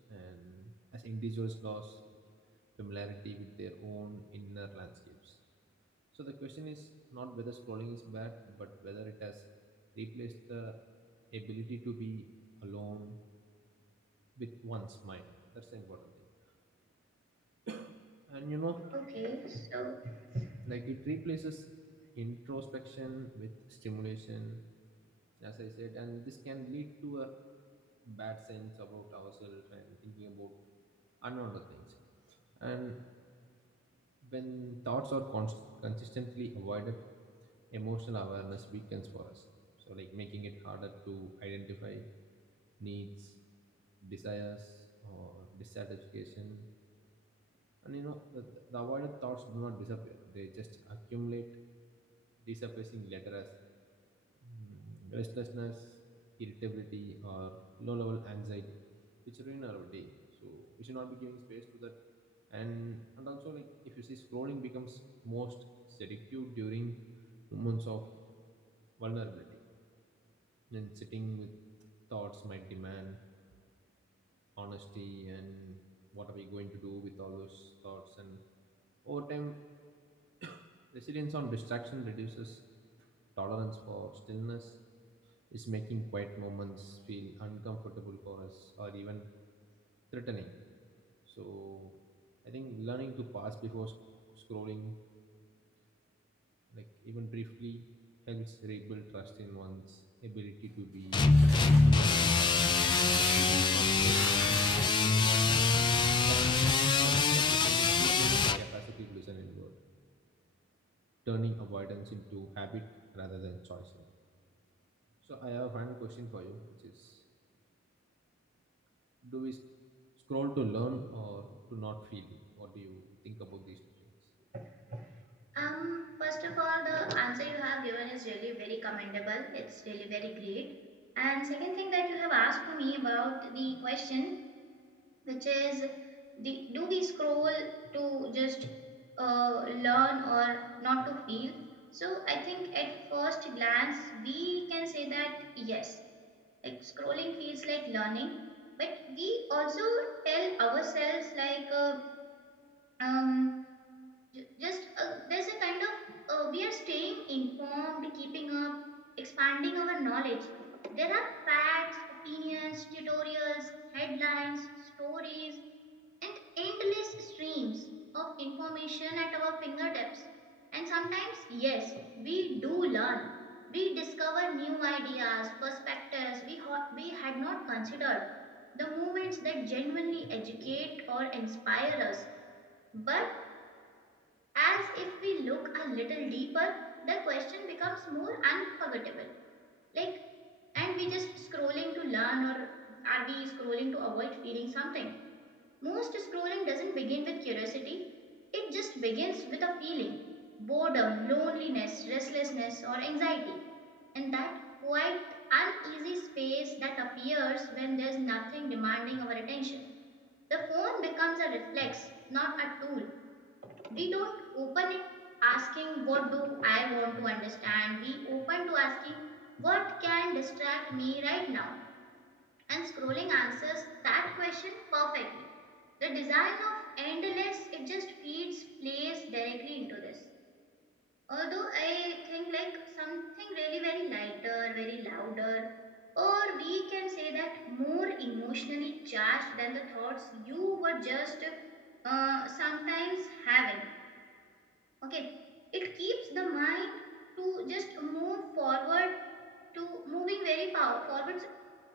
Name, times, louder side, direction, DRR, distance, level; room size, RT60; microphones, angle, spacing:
voice 1, 0.1-2.0 2.8-5.4 6.1-9.4 10.0-10.7 11.3-12.3 12.6-13.2 14.4-16.2 17.7-18.0 18.3-18.9 20.3-21.7 22.1-24.6 25.4-27.4 28.0-30.5 31.2-31.9 32.3-33.0 34.2-37.0 37.7-39.5 39.9-42.0 42.8-43.4 44.0-46.7 47.8-51.5 52.5-53.5 54.4-56.0 56.4-58.8 59.3-60.1 60.4-62.0 62.5-65.6 65.9-66.9 67.5-68.1 69.0-69.6 70.7-71.6 72.1-73.2 74.6-75.8 76.1-78.4 79.0-79.5 80.4-80.7 80.9-82.6 83.4-84.8 85.3-89.2 90.1-90.5 91.3-92.0 92.4-94.0 94.4-95.0 96.7-97.8 98.3-101.2 101.8-102.7 103.3-105.4 106.3-106.5 106.8-109.7 111.3-112.9 113.1-114.1 115.2-117.2 119.2-119.6 120.3-123.8 124.2-124.3, right 3 dB, 65° right, 3 dB, 0.6 m, -42 dB
voice 2, 18.9-20.5 124.5-124.6 124.9-125.1 125.5-130.7 131.2-134.4 135.2-135.9 136.4-138.7 139.2-141.6 141.9-146.0 146.6-148.4 148.8-152.0 153.0-153.5 154.3-156.0 156.3-158.8 159.2-160.5 160.9-164.7 165.0-165.6 166.2-167.8 168.1-170.2 170.7-173.3 173.7-178.3 178.7-182.2 182.9-183.4 184.5-189.3 189.9-190.2 190.7-195.1 195.8-198.0 198.5-200.2 200.6-203.6 204.1-205.2 205.5-209.8 210.5-213.1 213.6-215.0 215.4-219.2 219.6-221.8 222.7-225.4 226.0-230.2 231.3-235.7 236.2-241.6 242.0-243.9 245.0-245.3 245.7-247.0 247.4-249.2 249.7-251.5, right 3 dB, 40° right, 3 dB, 1.3 m, -34 dB
sound 1, 101.1-108.6, left 4 dB, 25° left, 0.3 m, -25 dB
sound 2, 101.1-107.2, right 1 dB, ahead, 4.0 m, -40 dB
25.5 x 9.2 x 4.6 m, 2.4 s
head